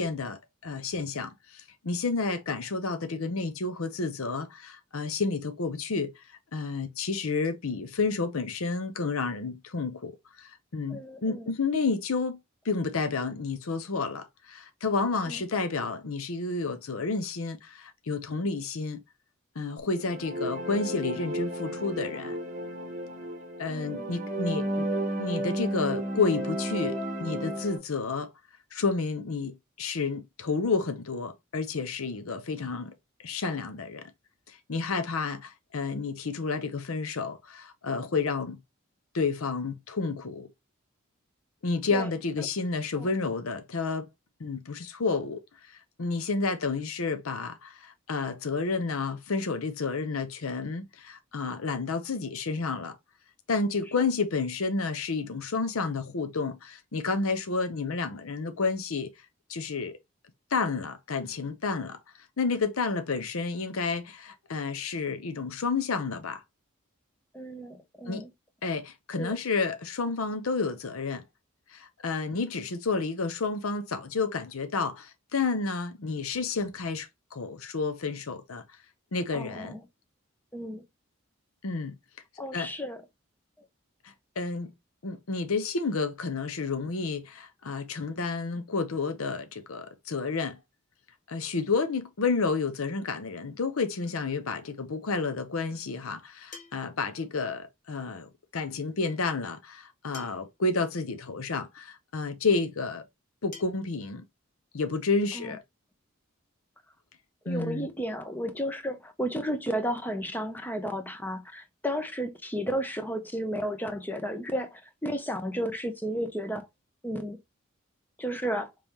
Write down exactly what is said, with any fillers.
变的呃现象。你现在感受到的这个内疚和自责，呃，心里头过不去，呃，其实比分手本身更让人痛苦。嗯嗯，内疚并不代表你做错了，它往往是代表你是一个有责任心、有同理心，嗯、会在这个关系里认真付出的人。嗯，你你你的这个过意不去，你的自责，说明你是投入很多，而且是一个非常善良的人。你害怕，呃，你提出来这个分手，呃，会让对方痛苦。你这样的对，这个心呢是温柔的，它嗯不是错误。你现在等于是把呃责任呢，分手这责任呢，全啊、揽到自己身上了。但这个关系本身呢，是一种双向的互动。你刚才说你们两个人的关系就是淡了，感情淡了，那那个淡了本身应该呃是一种双向的吧？嗯你嗯哎，可能对，是双方都有责任，呃，你只是做了一个双方早就感觉到，但呢，你是先开口说分手的那个人。哦，嗯，嗯，哦，呃，是，嗯，你你的性格可能是容易啊、呃承担过多的这个责任，呃，许多你温柔有责任感的人都会倾向于把这个不快乐的关系哈，呃，把这个呃感情变淡了，呃，归到自己头上，呃，这个不公平，也不真嗯。实。有一嗯点，我就是我就是觉得很伤害到他。当时提的时候其实没有这样觉得，越越想这个事情越觉得，嗯，就是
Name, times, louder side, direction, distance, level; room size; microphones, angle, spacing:
voice 1, 0.0-6.2 6.5-12.4 12.6-19.0 19.6-22.4 23.6-24.9 25.2-28.3 28.7-32.9 33.2-34.0 34.5-38.6 39.1-40.5 41.6-44.1 44.4-45.4 45.7-53.0 53.5-59.1 59.5-60.0 60.5-62.0 62.4-66.4 68.0-68.2 68.6-71.2 71.7-78.6 79.1-79.8 81.6-82.0 82.5-82.7 84.0-84.7 85.0-90.6 91.3-103.0 103.4-104.2 104.7-105.6 107.5-107.9, left 4 dB, 85° left, 0.7 m, -30 dB
voice 2, 10.9-11.4 15.3-15.4 23.7-24.2 41.9-42.1 42.4-42.5 43.0-43.1 67.3-68.3 69.2-69.3 79.3-79.8 80.5-80.8 82.4-83.0 105.3-105.6 107.4-116.7 117.0-117.4 118.2-118.7, equal, 10° left, 0.8 m, -33 dB
sound 1, 19.9-27.8, right 1 dB, 35° right, 1.0 m, -33 dB
sound 2, 96.5-97.0 98.5-98.6 100.1-100.6 101.8-101.9 103.5-103.6, left 4 dB, 35° left, 0.9 m, -46 dB
5.3 x 3.4 x 2.9 m
head